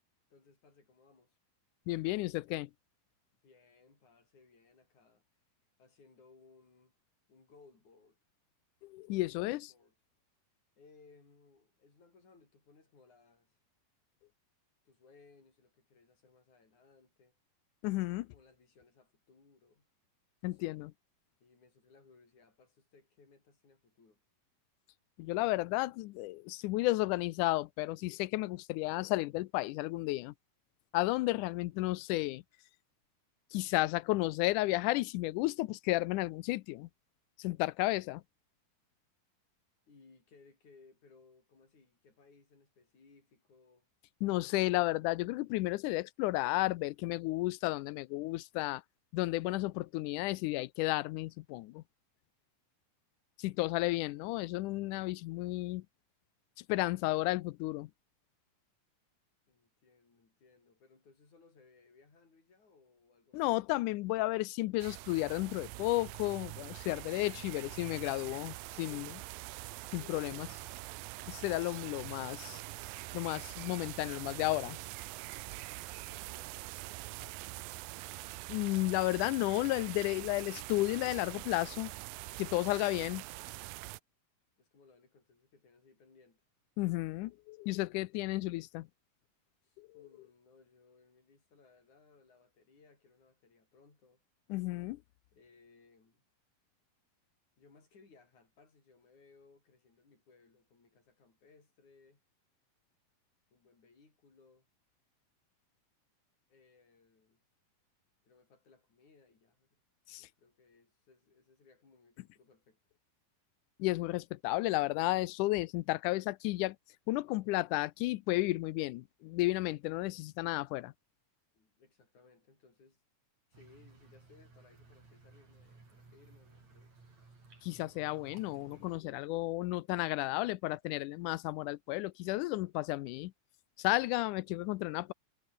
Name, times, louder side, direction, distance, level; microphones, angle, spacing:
voice 1, 0.3-1.4 3.4-5.2 5.8-7.0 7.3-8.2 9.1-9.9 10.8-13.6 14.9-17.4 18.3-19.9 20.5-20.6 21.4-24.2 39.9-43.9 59.5-64.1 75.9-77.6 79.6-80.1 84.6-86.4 89.6-94.2 95.3-96.2 97.6-102.2 103.5-104.7 106.5-107.4 108.2-109.8 110.2-112.8 121.5-123.0 123.5-126.9, left 4 dB, 55° left, 8.3 m, -64 dB
voice 2, 1.9-2.7 8.8-9.7 17.8-18.3 20.4-20.9 25.2-30.3 30.9-32.4 33.5-36.9 37.4-38.2 44.2-48.8 49.1-51.8 53.4-55.8 56.7-57.9 63.3-69.2 69.9-70.6 71.3-72.6 73.1-74.8 78.5-81.9 82.4-83.2 86.8-88.9 89.8-89.9 94.5-95.0 110.1-110.3 113.8-116.8 117.1-120.9 127.6-133.3 133.8-135.1, left 19 dB, 80° left, 2.0 m, -33 dB
sound 1, 64.8-84.0, right 20 dB, 90° right, 2.4 m, -44 dB
sound 2, 123.5-129.0, right 3 dB, 50° right, 8.2 m, -59 dB
omnidirectional pair, 4.0 m